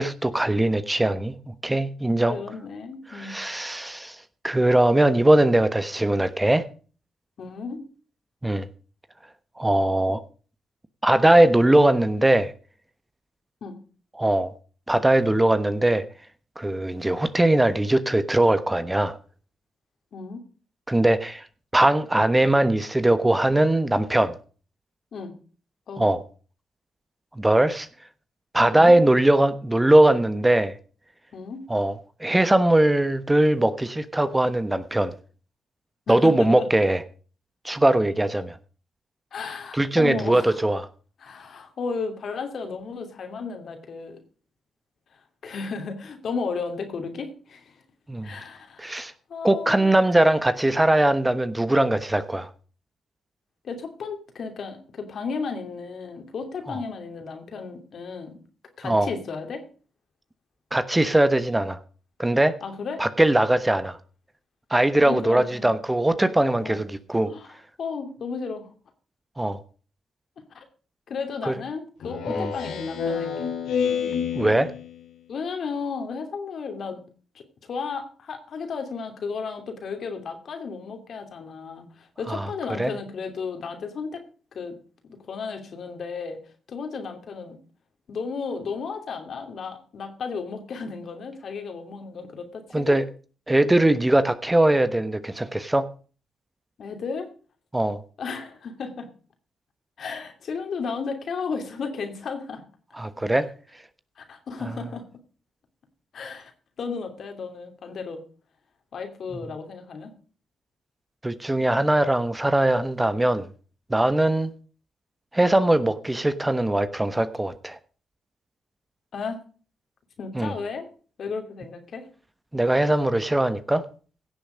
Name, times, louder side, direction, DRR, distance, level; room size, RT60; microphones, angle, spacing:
voice 1, 0.0-2.4 3.1-4.2 4.4-6.7 8.4-8.7 9.6-10.2 11.0-12.5 14.2-14.5 14.9-16.0 16.6-19.2 20.9-21.5 21.7-24.3 26.0-26.2 27.4-27.9 28.5-30.7 31.7-35.1 36.1-37.0 37.6-38.6 39.7-40.9 48.1-48.3 48.8-49.1 49.4-52.5 56.7-56.8 58.8-59.1 60.7-61.8 62.2-62.6 63.0-64.0 64.7-67.3 69.4-69.6 71.4-71.5 72.3-72.5 74.3-74.7 82.3-82.5 82.8-82.9 92.7-93.0 93.5-95.9 97.7-98.0 103.0-103.5 111.2-113.5 113.9-114.5 115.3-117.8 120.3-120.5 122.5-123.8, right 1 dB, 15° right, 12 dB, 1.2 m, -20 dB
voice 2, 2.3-3.3 7.4-7.8 13.6-13.7 20.1-20.4 25.1-25.3 25.9-26.1 28.7-28.9 31.3-31.6 36.1-36.7 39.3-40.6 41.2-44.2 45.1-47.8 48.2-49.0 49.3-50.0 53.6-58.4 58.8-59.6 62.6-63.0 65.0-65.7 66.6-66.8 67.3-68.7 70.5-70.6 71.1-73.5 75.3-77.0 77.3-84.2 84.5-84.8 85.3-86.4 86.7-87.6 88.1-93.0 96.8-97.3 98.2-99.1 100.0-102.6 104.2-105.0 106.1-106.5 106.8-108.2 108.9-110.1 119.1-119.4 120.2-120.9 121.2-122.0, left 5 dB, 60° left, 5 dB, 2.8 m, -34 dB
Speech synthesizer, 72.0-75.1, left 7 dB, 75° left, 3.1 m, -28 dB
16.5 x 7.1 x 5.1 m, 0.39 s
hypercardioid pair, 45°, 0 cm